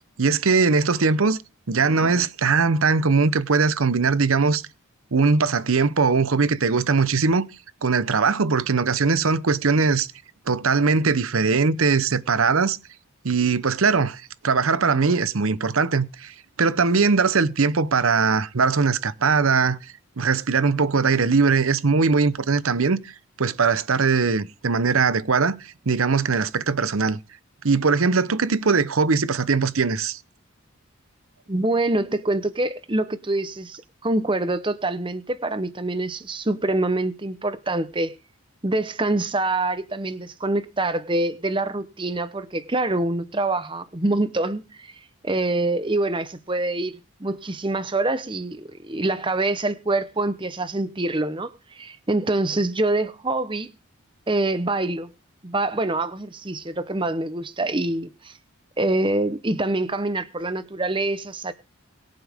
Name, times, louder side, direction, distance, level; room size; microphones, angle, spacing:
voice 1, 0.2-1.4 1.7-4.6 5.1-7.5 7.8-10.1 10.5-12.8 13.2-19.8 20.2-23.1 23.4-27.2 27.6-30.2, right 4 dB, 65° right, 0.7 m, -21 dB
voice 2, 31.5-38.1 38.6-44.9 45.2-53.7 54.3-55.1 55.4-58.3 58.8-61.5, right 2 dB, 20° right, 0.8 m, -25 dB
22.5 x 7.7 x 3.5 m
head